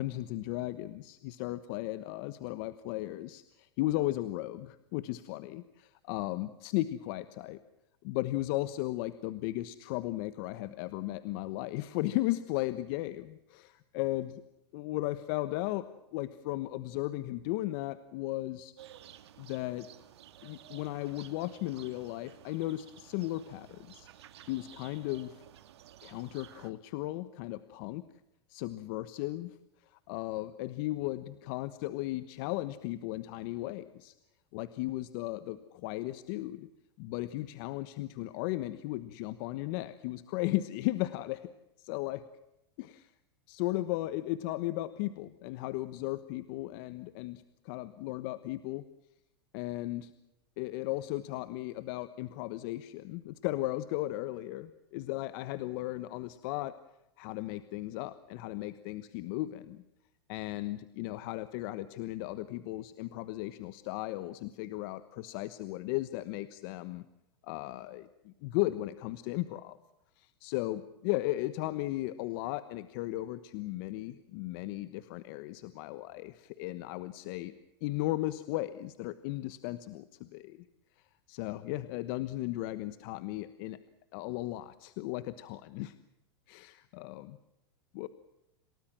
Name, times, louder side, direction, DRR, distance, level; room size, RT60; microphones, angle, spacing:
voice 1, 0.0-7.6 8.0-14.4 14.7-18.7 19.4-19.9 20.4-24.1 24.4-25.4 26.0-28.0 28.5-29.6 29.9-34.1 34.5-36.7 37.0-41.4 41.8-42.2 42.8-43.1 43.5-48.8 49.5-50.1 50.6-56.7 57.2-59.8 60.3-67.0 67.4-69.8 70.2-77.5 77.8-80.6 81.3-83.8 84.1-85.9 86.5-87.3 87.9-88.1, left 17 dB, 55° left, 13 dB, 1.2 m, -36 dB
sound 1, 18.8-26.7, right 11 dB, 80° right, 2.1 m, -54 dB
28.0 x 18.0 x 7.5 m, 0.88 s
supercardioid pair, 125°, 14 cm